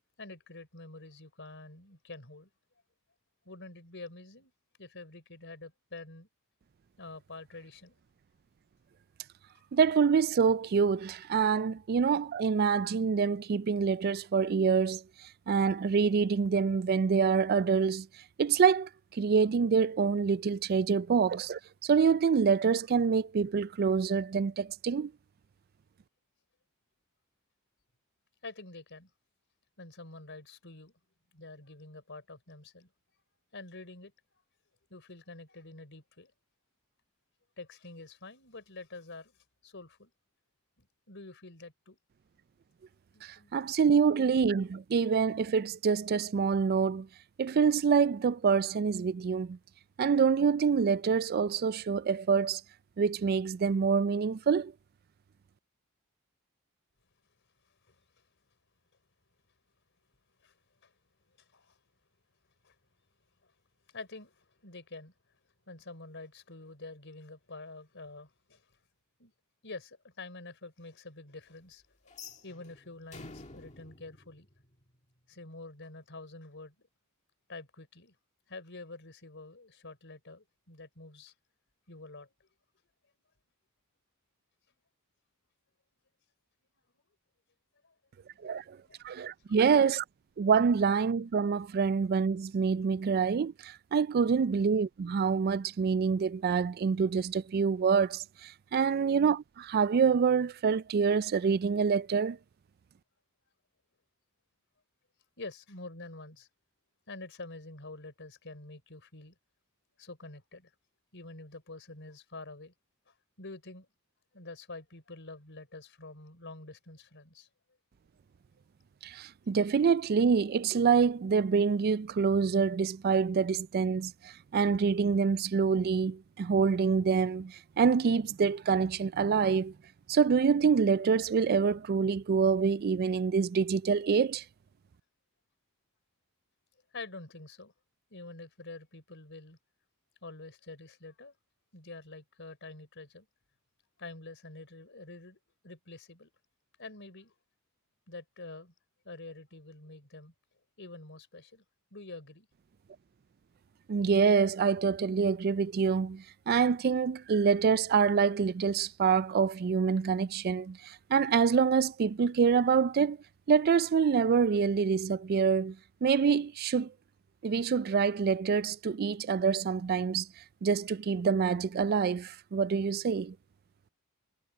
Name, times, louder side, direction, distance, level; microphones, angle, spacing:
voice 1, 0.2-2.5 3.4-4.5 4.8-6.3 7.0-7.9 9.5-9.6 28.4-29.1 29.8-30.9 31.3-32.9 33.5-34.1 34.9-36.3 37.6-39.4 39.6-40.1 40.8-42.0 43.1-43.5 57.9-58.0 60.4-60.6 60.8-60.9 61.4-61.8 62.6-62.7 63.9-65.1 65.7-68.6 69.2-69.3 69.6-71.8 72.4-74.5 75.3-76.9 77.5-78.1 78.5-81.3 81.9-82.5 87.8-87.9 88.9-89.0 89.4-89.5 105.4-106.5 107.1-109.3 110.0-110.7 111.1-112.7 113.1-113.9 114.3-117.5 136.9-137.7 138.1-139.6 140.2-141.3 141.7-143.3 144.0-145.4 145.6-146.3 146.8-147.3 148.1-148.7 149.0-150.3 150.8-151.6 151.9-152.5, left 3 dB, 55° left, 4.5 m, -47 dB
voice 2, 9.7-15.0 15.5-18.1 18.4-25.1 43.2-47.1 47.4-49.6 50.0-52.6 53.0-54.7 88.4-88.8 89.0-90.0 90.4-102.4 119.0-129.7 130.1-134.4 153.9-163.2 163.5-166.9 167.4-170.3 170.6-173.3, right 6 dB, 45° right, 0.3 m, -26 dB
sound 1, 72.1-75.2, left 4 dB, 30° left, 2.1 m, -50 dB
head